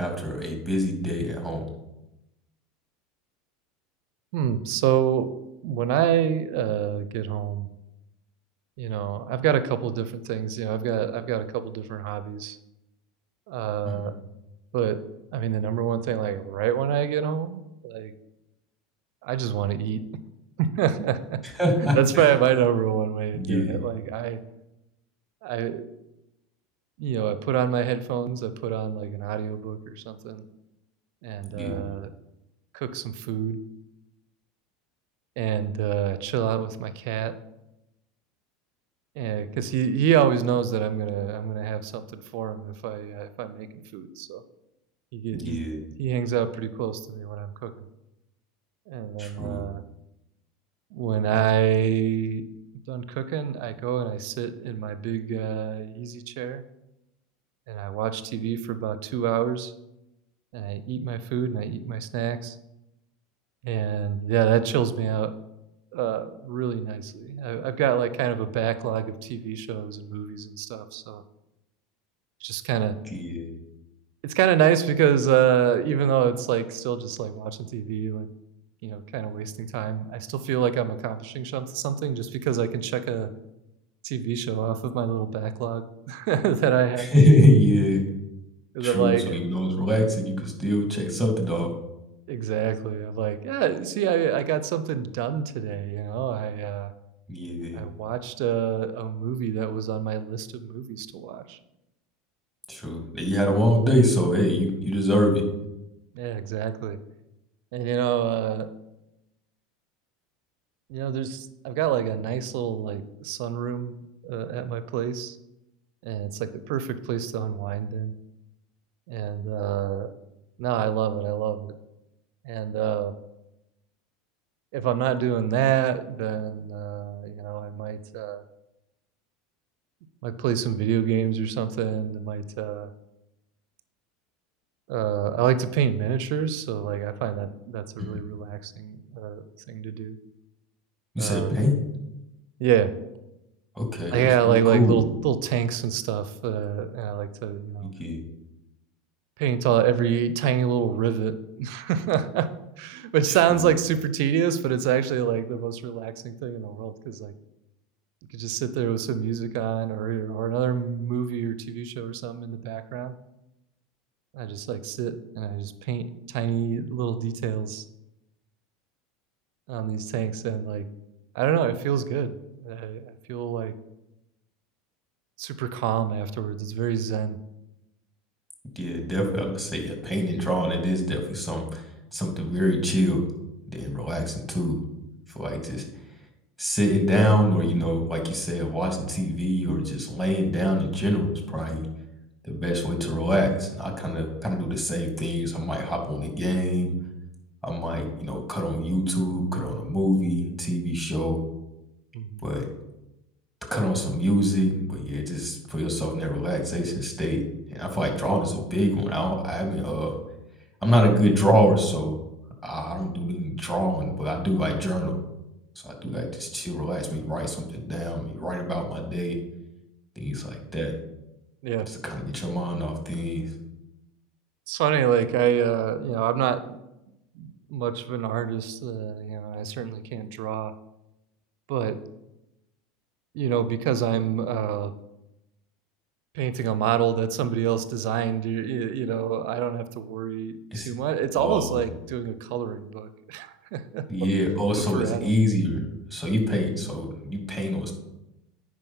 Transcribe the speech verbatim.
after a busy day at home? Hmm. So when I uh, get home, you know, I've got a couple different things. You know, I've got I've got a couple different hobbies. Uh, Mhm. but I mean, the number one thing, like right when I get home, like I just want to eat. That's probably my number one way of doing it. Yeah. Like I, I, you know, I put on my headphones. I put on like an audiobook or something, and Yeah. uh, cook some food and uh, chill out with my cat. Yeah, cause he he always knows that I'm gonna I'm gonna have something for him if I, uh, if I'm making food, so he get he Yeah. he hangs out pretty close to me when I'm cooking, and then, True. uh, when I done cooking, I go and I sit in my big, uh, easy chair, and I watch T V for about two hours, and I eat my food, and I eat my snacks, and, yeah, that chills me out, uh, really nicely. I I've got, like, kind of a backlog of T V shows and movies and stuff, so just kinda Yeah. it's kinda nice because, uh, even though it's, like, still just, like, watching T V, like, you know, kinda wasting time, I still feel like I'm accomplishing shomt something just because I can check a T V show off of my little backlog that I have. Yeah. 'Cause I'm True. So like even though it's relaxing, you can still check something off. exactly, I'm like, "Yeah, see, I I got something done today," you know? I, uh, I Yeah. watched a a movie that was on my list of movies to watch. True. And you had a long day, so hey, you, you deserve it. Yeah, exactly. And, you know, uh You know, there's I've got, like, a nice little, like, sunroom, uh, at my place, and it's, like, the perfect place to unwind in, and, uh no, I love it, I love it, and, uh, if I'm not doing that, then, uh, you know, I might, uh might play some video games or something, I might, uh uh, I like to paint miniatures, so, like, I find that that's a really Mhm. relaxing, uh, thing to do. You said Uh paint? Yeah. Okay, that's Yeah, really like like little cool. little tanks and stuff, uh, and I like to, you know, Yeah. paint on every tiny little rivet. Which sounds, like, True. super tedious, but it's actually, like, the most relaxing thing in the world because like, you could just sit there with some music on or or another movie or T V show or something in the background. I just, like, sit and I just paint tiny little details on these tanks and, like, I don't know, it feels good. I I feel, like, super calm afterwards, it's very zen. Yeah, definitely. I would say yeah, painting, drawing, it is definitely some something very chill, then relaxing too. For like just sitting down or, you know, like you said, watching T V or just laying down in general is probably the best way to relax. I kind of kind of do the same things. I might hop on a game. I might, you know, cut on YouTube, cut on a movie, T V show, Mhm. but cut on some music. But yeah, just put yourself in that relaxation state. And I feel like drawing is a big one. I don't, I haven't, uh, I'm not a good drawer, so I I don't do any drawing, but I do like journal. So I do like just chill, relax, me write something down, me write about my day, things like that. Yeah. Just to kind of get your mind off things. It's funny, like, I, uh, you know, I'm not much of an artist, uh, you know, I certainly can't draw, but, you know, because I'm, uh, painting a model that somebody else designed, you you you know, I don't have to worry too It's much. It's almost oh like doing a coloring book yeah. Oh, so for it's animals. easier. So you paint. So you paint on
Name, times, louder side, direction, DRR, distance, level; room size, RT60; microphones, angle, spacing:
voice 1, 0.0-1.7 13.8-14.1 21.6-22.3 23.3-23.8 31.5-31.8 45.3-45.8 49.2-49.7 73.1-73.5 87.0-88.0 88.8-91.7 97.3-97.8 102.7-105.4 138.0-138.1 141.1-141.8 143.7-145.0 147.8-148.2 153.5-153.7 178.8-181.8 182.1-183.2 183.7-184.8 185.3-185.8 186.6-191.9 192.4-196.9 197.6-201.4 202.4-202.6 203.7-207.4 207.7-210.2 210.8-212.2 212.6-215.1 215.8-219.4 220.2-220.9 221.9-223.5 240.7-240.9 241.4-241.8 244.1-245.8 246.1-247.9, equal, 5° left, 1 dB, 2.8 m, -25 dB
voice 2, 4.3-5.3 5.6-7.7 8.8-12.6 13.5-14.1 14.7-15.0 15.3-18.1 19.2-20.0 20.6-21.4 21.8-24.4 25.4-25.9 27.0-30.4 31.2-32.1 32.7-33.6 35.4-37.3 39.2-43.7 43.9-44.4 45.1-45.6 46.0-47.8 48.9-49.8 50.9-52.4 52.9-56.6 57.7-59.7 60.5-62.6 63.6-65.3 65.9-71.2 72.4-72.9 74.2-78.3 78.8-83.3 84.0-87.1 88.7-89.4 92.3-96.9 97.7-101.6 106.1-107.0 107.7-108.7 110.9-114.0 114.2-115.4 116.0-118.1 119.1-120.1 120.6-121.8 122.4-123.1 124.7-128.4 130.2-132.9 134.9-140.2 141.2-141.5 142.6-142.9 144.1-147.9 149.4-152.5 152.8-157.3 158.3-163.1 164.3-167.8 169.7-170.9 171.3-173.7 175.4-177.4 202.1-202.4 216.0-216.2 221.6-221.9 224.7-226.8 227.3-230.7 231.7-232.0 233.3-234.9 236.3-244.0 244.9-245.3, right 10 dB, 65° right, 13 dB, 0.6 m, -26 dB
9.7 x 4.9 x 5.6 m, 0.91 s
hypercardioid pair, 80°, 0 cm